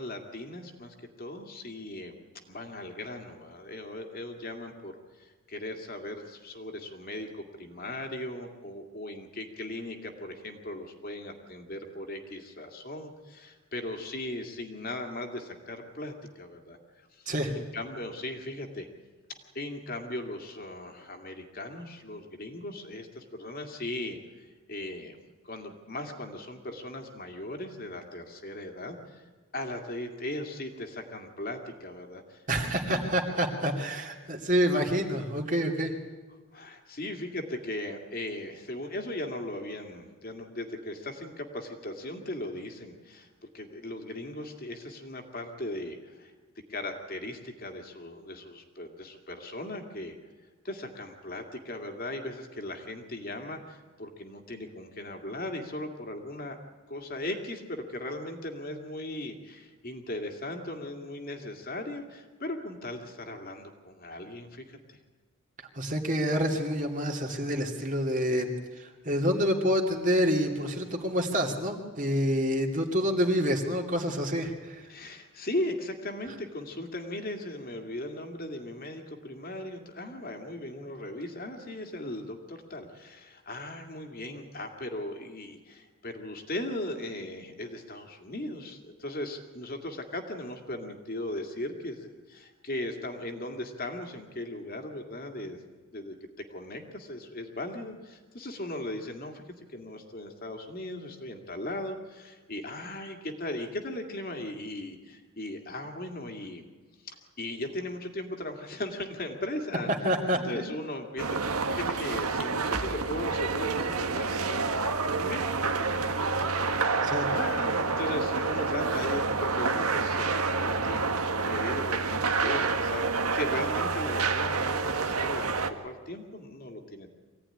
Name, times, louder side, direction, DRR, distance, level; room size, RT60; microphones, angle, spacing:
voice 1, 0.0-2.1 2.5-18.9 19.5-25.2 25.4-29.2 29.5-32.4 32.9-33.1 36.5-43.3 43.5-46.3 46.7-50.2 50.6-56.6 56.9-65.0 74.9-95.6 95.9-106.7 107.0-109.9 110.3-125.6 125.8-127.1, left 1 dB, 40° left, 4 dB, 2.2 m, -38 dB
voice 2, 32.5-35.9 65.7-74.9 110.0-110.7 117.0-117.3, equal, 35° right, 2 dB, 2.6 m, -28 dB
sound 1, 111.2-125.7, right 4 dB, 85° right, 1.5 m, -28 dB
24.0 x 17.0 x 9.9 m, 1.3 s
head